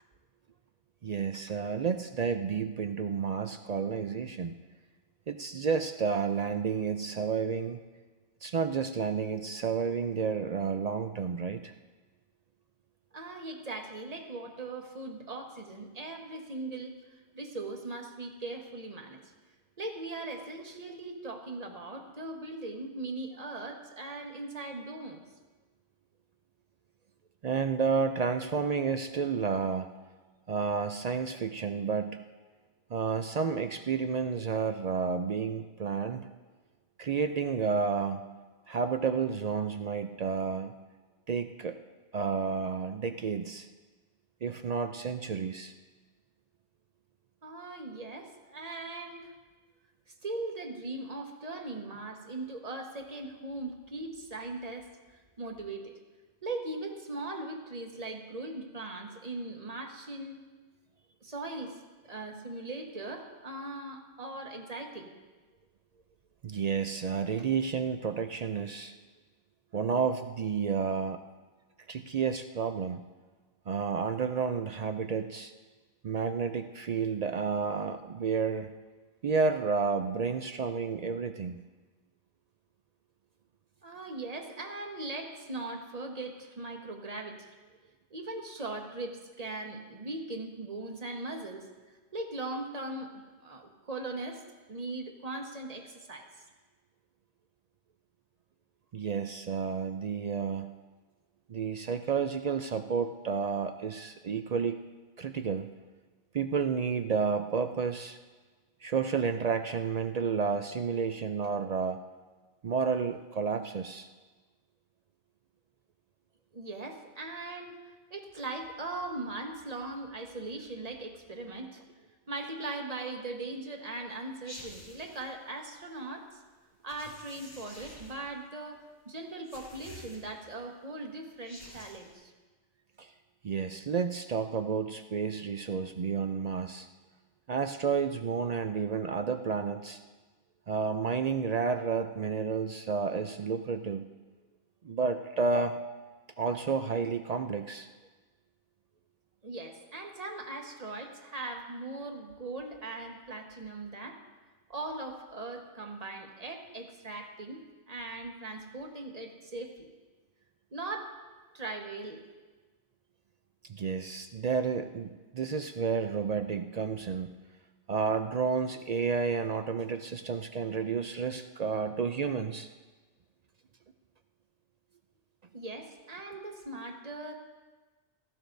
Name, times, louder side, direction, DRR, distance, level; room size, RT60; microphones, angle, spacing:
voice 1, 1.0-4.5 5.3-7.8 8.4-11.7 27.4-29.9 30.5-32.2 32.9-36.3 37.0-38.2 38.7-40.7 41.3-41.8 42.1-43.7 44.4-45.7 66.4-68.9 69.7-71.2 71.9-73.0 73.7-75.5 76.0-78.7 79.2-81.6 98.9-100.7 101.5-104.8 105.2-105.7 106.3-108.2 108.8-112.0 112.6-114.1 133.0-133.1 133.4-136.9 137.5-140.0 140.7-144.0 144.8-145.8 146.4-147.9 163.7-167.3 167.9-172.7, right 5 dB, 55° right, 8 dB, 0.4 m, -31 dB
voice 2, 13.1-16.9 17.3-19.3 19.8-25.2 47.4-49.3 50.2-56.0 56.4-60.4 61.2-65.1 83.8-87.5 88.1-91.7 92.1-94.4 94.7-96.4 116.5-117.8 118.1-121.8 122.3-126.4 126.8-132.3 149.4-154.2 154.7-157.6 157.9-159.9 160.7-161.1 161.5-162.2 175.5-177.3, right 2 dB, 35° right, 2 dB, 1.3 m, -39 dB
sound 1, 124.4-125.2 126.9-128.3 129.4-130.5 131.3-132.1, left 1 dB, 75° left, 3.4 m, -49 dB
16.5 x 15.0 x 2.6 m, 1.3 s
omnidirectional pair, 1.2 m